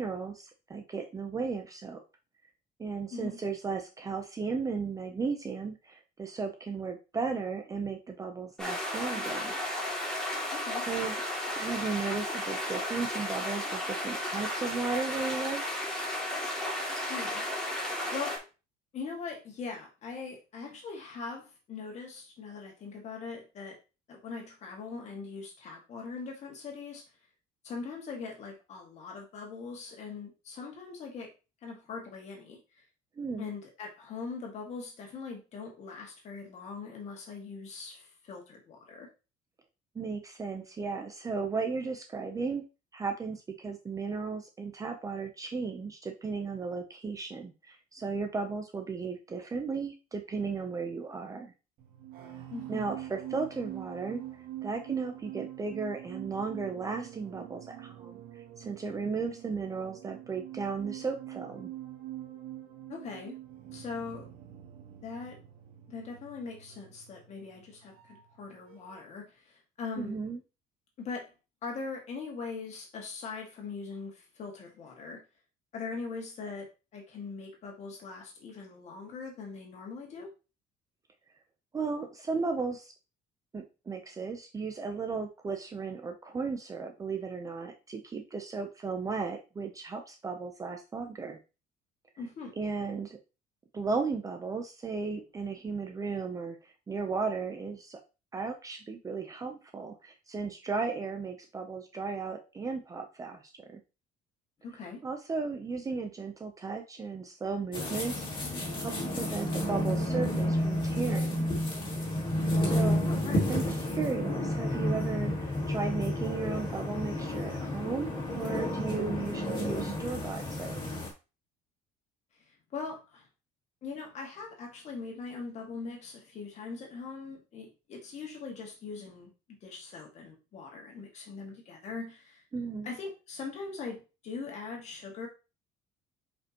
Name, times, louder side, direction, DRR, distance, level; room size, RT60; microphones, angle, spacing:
voice 1, 0.0-2.0 2.8-9.5 10.8-11.2 11.5-15.7 33.2-33.5 39.9-42.6 42.9-51.5 52.7-58.2 58.6-61.7 70.0-70.4 81.7-82.9 83.5-91.4 92.6-93.2 93.7-98.0 98.3-103.8 105.0-108.2 108.8-111.5 112.6-113.0 113.5-120.8 132.5-133.0, right 4 dB, 20° right, 5 dB, 0.7 m, -35 dB
sound 1, 8.6-18.4, left 1 dB, 5° left, 2.6 m, -34 dB
voice 2, 10.5-10.9 17.1-17.4 18.1-18.4 18.9-23.8 24.1-27.0 27.6-31.3 31.6-32.8 33.4-39.1 52.5-52.9 62.9-63.4 63.7-64.3 65.0-65.4 65.9-70.2 71.0-71.3 71.6-75.2 75.7-80.3 92.2-92.5 104.6-105.0 113.0-113.5 122.3-123.3 123.8-129.3 129.6-132.4 132.8-135.3, left 4 dB, 45° left, 1 dB, 2.1 m, -41 dB
sound 2, 51.8-68.4 68.7-69.0, right 13 dB, 75° right, 1.4 m, -45 dB
sound 3, 107.7-121.1, left 1 dB, 30° left, 3.0 m, -31 dB
6.6 x 5.2 x 3.0 m, 0.30 s
cardioid pair, 130°, 16 cm